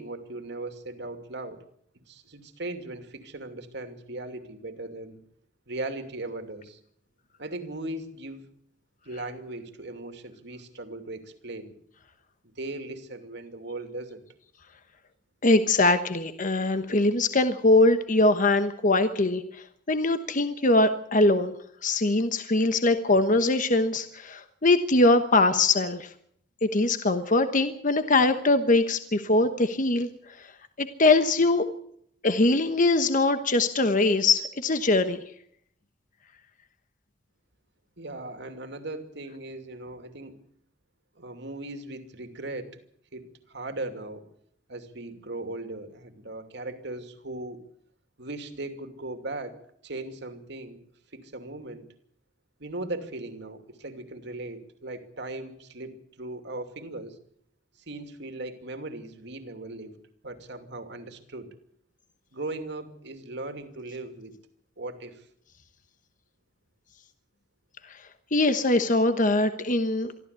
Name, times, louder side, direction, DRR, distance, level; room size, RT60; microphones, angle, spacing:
voice 1, 0.0-1.6 2.1-5.2 5.7-6.8 7.4-8.4 9.0-11.7 12.4-14.3 38.0-40.4 41.2-42.7 43.1-44.2 44.7-47.6 48.2-50.8 51.1-51.9 52.6-57.2 57.8-59.9 60.2-61.5 62.3-64.4 64.8-65.3, right 2 dB, 65° right, 7 dB, 2.7 m, -38 dB
voice 2, 15.4-21.6 21.8-26.1 26.6-30.1 30.8-31.6 32.2-35.2 68.3-70.1, left 2 dB, 45° left, 9 dB, 1.2 m, -22 dB
24.0 x 14.0 x 8.3 m, 0.66 s
head